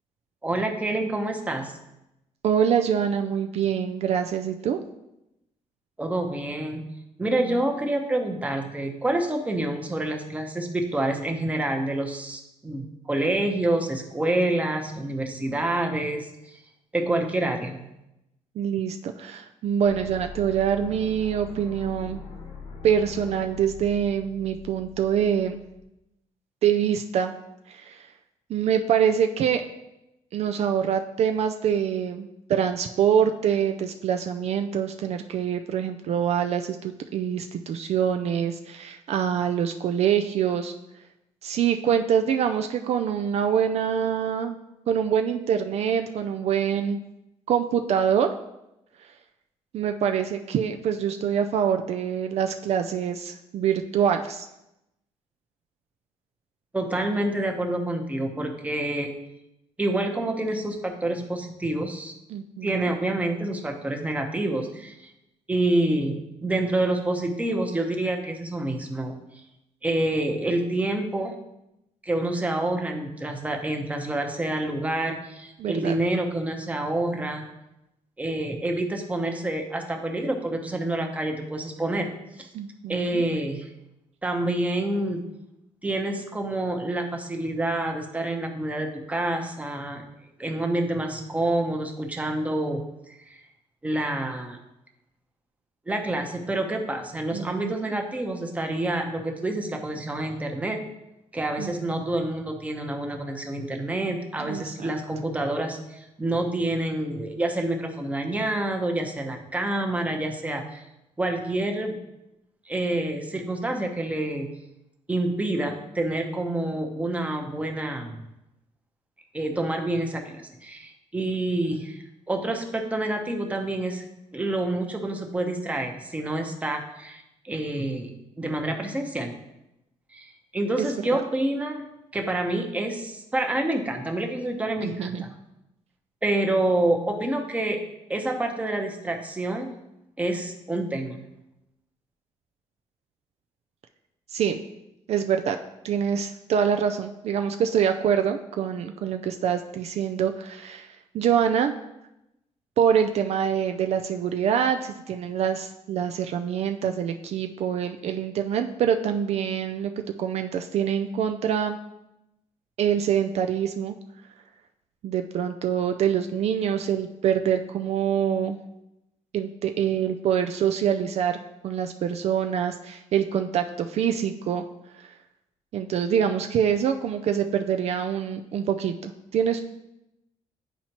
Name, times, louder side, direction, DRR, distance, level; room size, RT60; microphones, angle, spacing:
voice 1, 0.4-1.8 6.0-6.9 7.2-16.6 16.9-17.9 56.7-59.1 59.8-62.1 62.6-65.1 65.5-69.4 69.8-71.3 72.0-77.4 78.2-82.1 82.4-82.5 82.9-83.7 84.2-85.2 85.8-90.0 90.4-93.4 93.8-94.6 95.9-100.8 101.3-110.8 111.2-112.0 112.7-114.5 115.1-118.2 119.3-124.1 124.3-128.1 128.4-129.4 130.1-131.9 132.1-135.3 136.2-137.8 138.1-139.7 140.2-141.2, right 1 dB, 10° right, 3 dB, 0.8 m, -27 dB
voice 2, 2.4-4.8 7.4-7.6 18.6-22.2 22.8-25.6 26.6-27.3 27.7-28.1 28.5-29.6 30.3-40.7 41.4-44.6 44.9-47.0 47.5-48.3 49.0-49.1 49.7-54.5 62.3-62.8 75.6-75.9 82.5-83.2 97.3-97.7 101.6-101.7 104.4-104.9 130.8-131.2 134.8-135.2 144.3-144.6 145.1-145.6 145.8-151.7 152.8-159.9 160.2-161.8 162.8-163.9 165.0-168.6 169.3-171.4 171.6-174.6 175.0-175.2 175.7-179.6, right 8 dB, 60° right, 6 dB, 0.4 m, -25 dB
sound 1, 19.8-25.8, left 5 dB, 75° left, 1.4 m, -42 dB
10.0 x 4.2 x 2.9 m, 0.89 s
cardioid pair, 125°, 13 cm